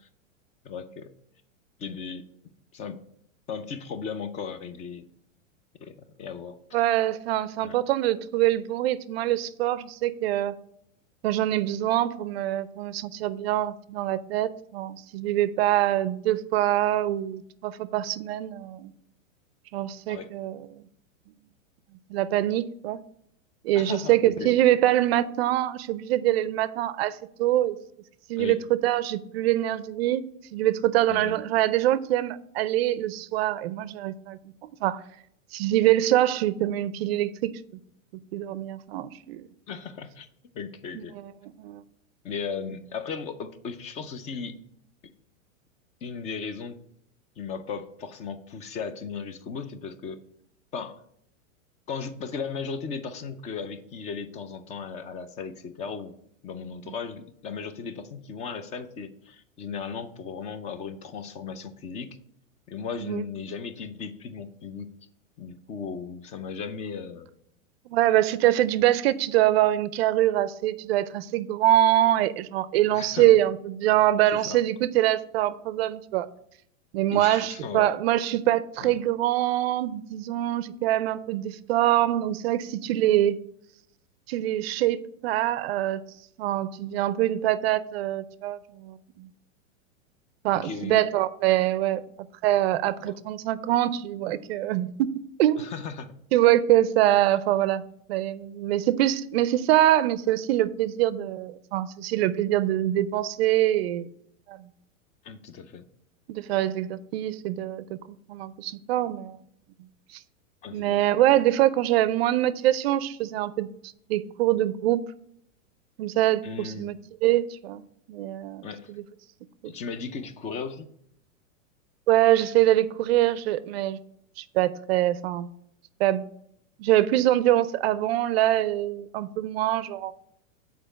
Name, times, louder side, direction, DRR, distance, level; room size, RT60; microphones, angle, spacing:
voice 1, 0.6-1.1 1.8-2.2 2.7-3.0 3.5-5.1 5.8-6.6 7.6-7.8 20.1-20.3 23.7-24.5 28.4-28.6 31.1-31.4 39.7-40.3 40.5-41.1 42.2-44.6 46.0-46.8 47.4-50.2 50.7-51.0 51.9-56.1 56.4-62.2 62.7-64.9 65.4-67.3 72.9-73.3 74.3-74.6 77.1-77.9 78.8-79.0 90.6-91.0 93.0-93.2 95.6-96.2 105.2-105.9 110.6-111.0 116.4-116.9 118.6-118.9 119.6-120.9, left 5 dB, 20° left, 12 dB, 0.4 m, -36 dB
voice 2, 6.7-10.5 11.2-18.9 19.7-20.7 22.1-23.0 23.6-27.8 28.3-30.2 30.5-34.4 34.8-35.0 35.5-37.5 38.3-39.5 40.9-41.3 41.6-41.8 56.9-57.0 63.0-63.2 67.9-76.3 76.9-83.4 84.3-86.0 86.4-89.3 90.4-92.0 92.4-95.1 95.4-95.7 96.3-97.8 98.1-104.1 104.5-104.7 106.3-107.8 108.3-109.4 110.7-113.7 114.1-115.0 116.0-117.0 117.2-117.8 118.1-119.0 119.6-119.7 122.1-124.0 124.4-125.5 126.0-126.2 126.8-130.1, right 13 dB, 50° right, 16 dB, 0.5 m, -24 dB
6.8 x 4.5 x 6.2 m, 0.72 s
hypercardioid pair, 130°, 40 cm